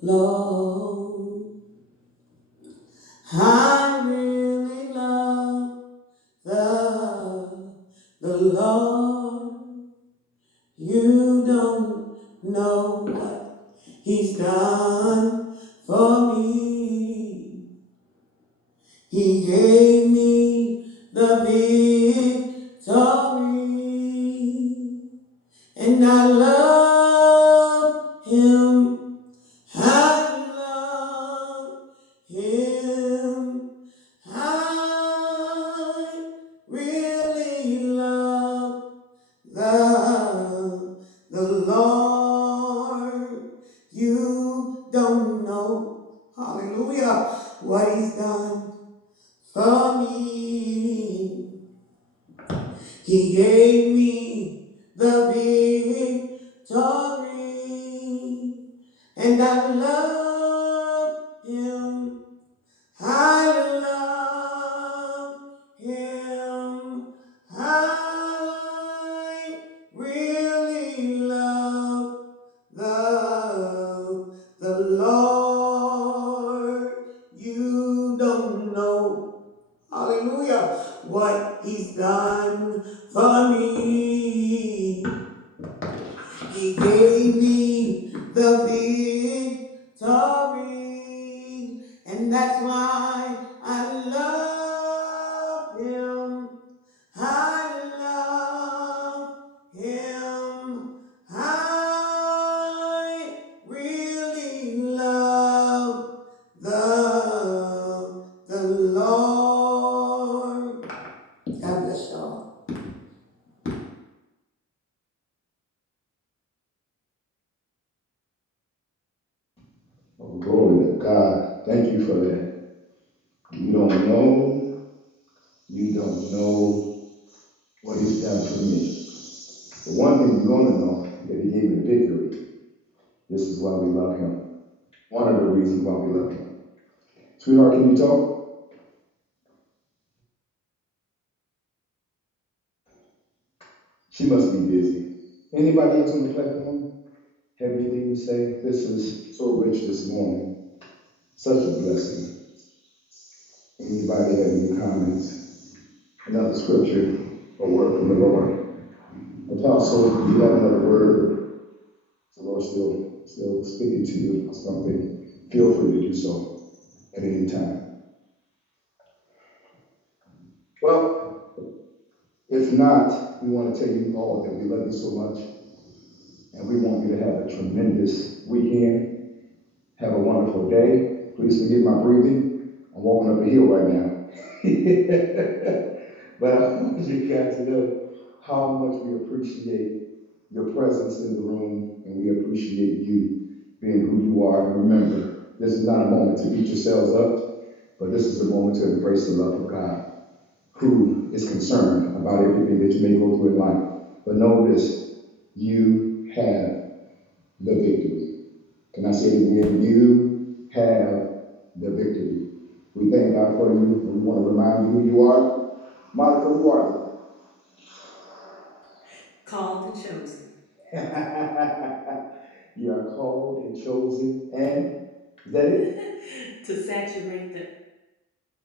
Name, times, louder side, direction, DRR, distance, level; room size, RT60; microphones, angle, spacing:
voice 1, 0.0-1.5 3.2-5.7 6.4-7.7 8.2-9.8 10.8-12.0 12.4-13.4 14.0-15.3 15.9-17.7 19.1-20.7 21.1-22.4 22.8-25.0 25.8-27.9 28.2-28.9 29.7-31.7 32.3-33.6 34.2-36.2 36.7-38.7 39.5-40.9 41.3-43.4 43.9-44.6 44.9-45.9 46.4-48.7 49.5-51.6 52.5-54.5 54.9-56.2 56.7-58.6 59.2-61.1 61.4-62.1 63.0-65.3 65.8-67.0 67.5-69.5 69.9-72.1 72.7-74.2 74.6-76.9 77.3-79.2 79.9-85.2 86.0-87.9 88.3-89.5 90.0-91.7 92.0-96.5 97.1-99.2 99.7-100.8 101.3-103.3 103.6-106.0 106.5-108.1 108.5-111.0 111.6-112.4, left 2 dB, 40° left, -5 dB, 1.0 m, -21 dB
voice 2, 120.2-122.4 123.5-124.6 125.7-126.8 127.8-129.4 129.7-132.3 133.3-134.3 135.1-136.5 137.5-138.2 144.1-145.0 145.5-146.8 147.6-149.1 149.4-150.4 151.4-152.3 153.8-155.4 156.2-157.3 157.6-158.5 159.1-161.3 162.4-162.9 163.3-165.1 165.5-166.4 167.1-167.8 170.8-171.0 172.5-175.5 176.5-179.0 180.0-181.0 181.4-182.4 182.9-185.7 186.2-187.9 188.4-189.9 190.5-193.2 193.8-195.3 195.6-197.3 198.0-200.0 200.7-203.8 204.3-204.9 205.6-206.0 206.3-206.7 207.6-208.2 208.9-210.2 210.7-211.2 211.7-212.4 212.9-215.5 216.1-216.9 217.9-218.6 220.9-221.9 222.8-224.8 225.4-225.8, equal, 20° left, -7 dB, 1.1 m, -20 dB
voice 3, 219.0-220.4 225.8-227.6, left 2 dB, 85° left, -3 dB, 1.0 m, -32 dB
4.0 x 2.0 x 2.6 m, 1.0 s
wide cardioid pair, 150°, 31 cm